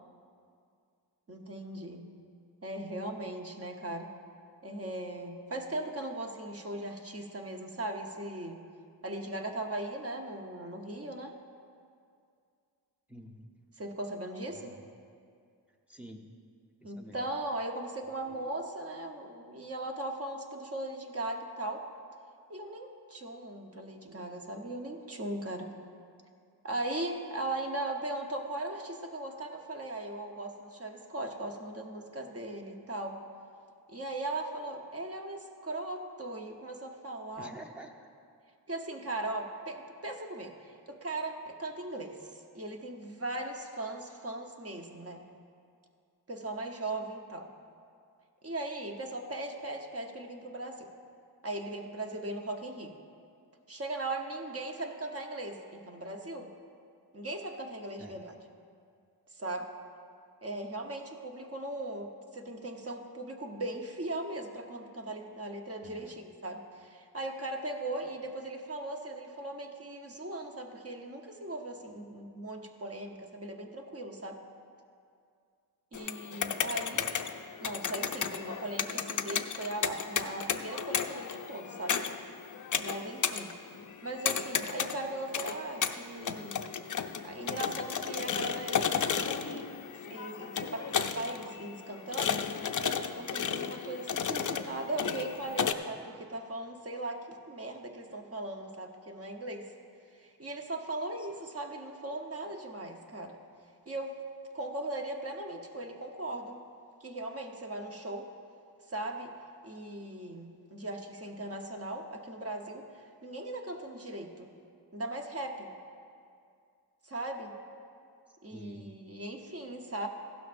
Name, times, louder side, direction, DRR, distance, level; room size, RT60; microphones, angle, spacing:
voice 1, 1.3-2.1 2.6-4.1 4.6-8.6 9.0-11.3 13.8-14.7 16.8-21.8 22.5-25.7 26.6-33.2 33.9-37.5 38.7-42.2 42.5-45.2 46.3-47.5 48.4-50.9 51.4-53.0 53.7-56.5 57.1-58.3 59.3-59.7 60.4-74.4 75.9-77.1 77.6-82.0 82.8-83.5 84.0-86.6 87.2-97.2 97.5-99.7 100.1-103.4 103.9-104.2 104.5-106.6 107.0-108.3 108.9-109.3 109.6-114.5 114.9-115.7 117.0-117.5 118.4-120.1, right 2 dB, 35° right, 3 dB, 1.0 m, -38 dB
voice 2, 13.1-13.5 14.5-14.8 15.9-16.3 16.8-17.2 37.4-38.1 46.8-46.9 58.0-58.3 65.8-66.2 76.9-77.1 101.2-101.3 118.3-119.0, right 1 dB, 5° right, 2 dB, 0.9 m, -49 dB
sound 1, 75.9-95.7, left 7 dB, 45° left, 0.5 m, -34 dB
15.5 x 12.5 x 2.6 m, 2.3 s
wide cardioid pair, 100°, 42 cm